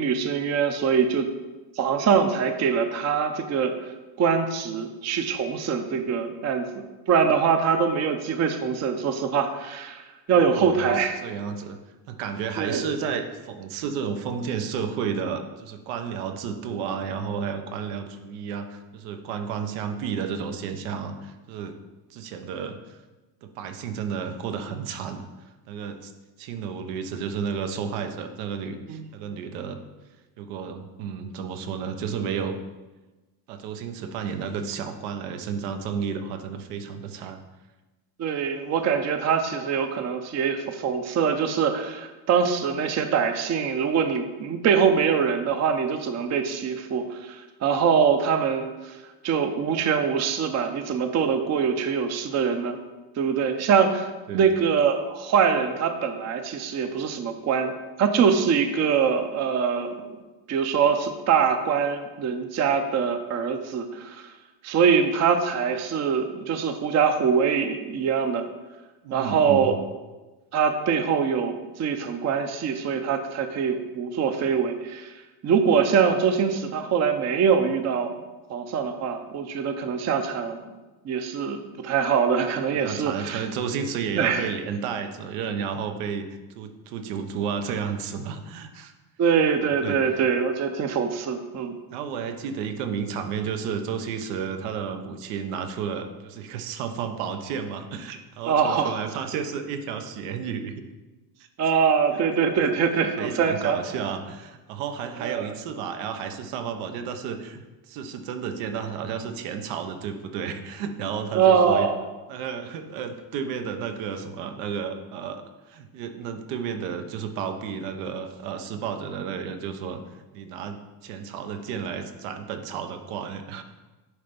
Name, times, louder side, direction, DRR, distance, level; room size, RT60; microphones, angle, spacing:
voice 1, 0.0-1.3 1.8-3.7 4.2-6.6 7.1-11.2 12.6-12.8 28.9-29.0 38.2-48.9 49.2-52.7 53.2-57.7 58.0-60.2 60.5-64.2 64.6-68.5 69.1-69.8 70.5-75.1 75.4-78.1 78.5-80.6 81.0-83.4 84.1-84.4 89.2-91.7 98.5-99.0 101.6-104.0 105.2-105.5 111.3-112.0, right 6 dB, 35° right, 7 dB, 0.6 m, -23 dB
voice 2, 10.3-11.8 12.1-21.8 22.1-23.0 23.4-25.3 25.7-26.1 26.4-29.8 30.4-32.6 33.5-37.4 54.3-54.5 69.0-69.8 82.7-88.9 89.8-90.0 91.9-100.8 101.4-101.5 102.5-102.6 102.9-111.9 112.3-120.0 120.3-123.6, right 6 dB, 80° right, 7 dB, 1.0 m, -32 dB
9.6 x 3.3 x 5.2 m, 1.2 s
cardioid pair, 130°, 50 cm